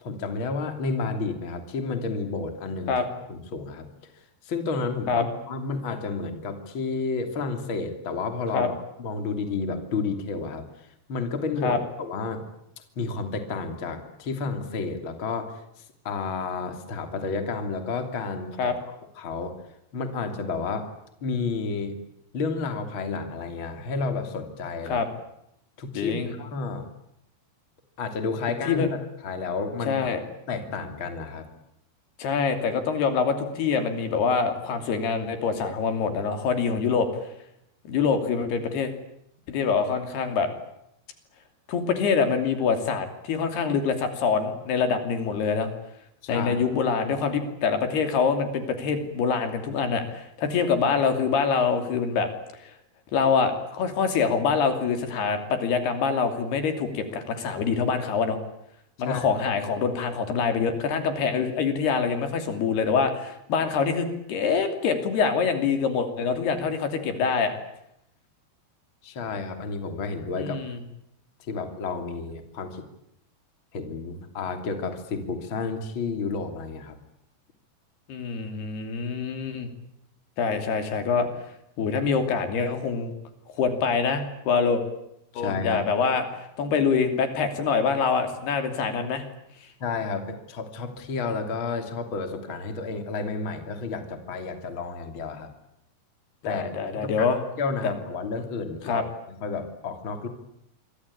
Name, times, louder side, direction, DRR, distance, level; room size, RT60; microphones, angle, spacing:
voice 1, 0.0-2.9 3.3-3.9 4.5-10.7 11.1-12.4 13.0-15.6 16.1-18.7 19.2-19.5 19.9-20.9 21.2-22.0 22.3-25.0 25.8-26.9 28.0-30.0 30.5-31.5 46.2-46.6 59.0-59.3 69.0-70.6 71.5-72.9 73.7-77.0 85.3-85.8 89.8-95.5 96.4-97.3 97.6-100.3, left 4 dB, 35° left, 7 dB, 3.3 m, -31 dB
voice 2, 25.9-26.3 28.7-28.9 29.9-30.2 32.2-37.1 37.9-38.9 39.5-40.5 41.7-45.7 46.3-52.3 52.6-52.7 53.1-58.4 59.0-67.5 70.4-70.8 78.1-79.7 80.4-81.3 81.8-83.1 83.6-84.8 85.4-86.2 86.6-89.2 96.4-97.4 97.8-97.9 98.8-99.0, left 5 dB, 70° left, 7 dB, 4.8 m, -25 dB
26.5 x 23.5 x 8.7 m, 0.79 s
omnidirectional pair, 4.8 m